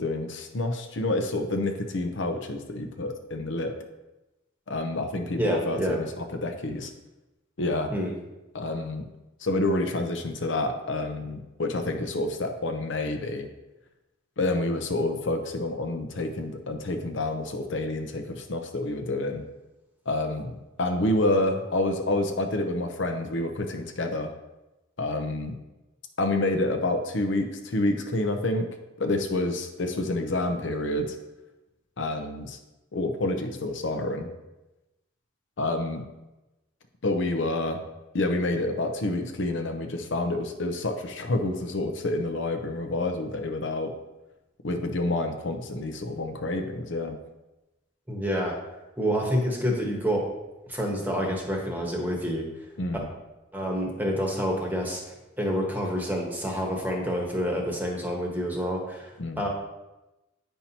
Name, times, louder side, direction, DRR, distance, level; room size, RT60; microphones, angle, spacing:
voice 1, 0.0-3.8 4.7-6.9 7.6-7.9 8.5-9.1 9.4-13.5 14.4-19.4 20.1-24.3 25.0-25.5 26.2-28.7 29.0-31.2 32.0-32.6 32.9-34.3 35.6-36.0 37.0-37.8 38.1-43.9 44.6-47.2 52.8-53.1 59.2-59.5, left 2 dB, 65° left, 5 dB, 0.6 m, -28 dB
voice 2, 5.4-6.0 7.9-8.1 48.1-48.5 49.0-50.2 50.7-52.4 53.5-55.0 55.4-59.1 59.4-59.5, equal, 10° right, 0 dB, 1.1 m, -28 dB
8.8 x 5.5 x 2.9 m, 1.0 s
head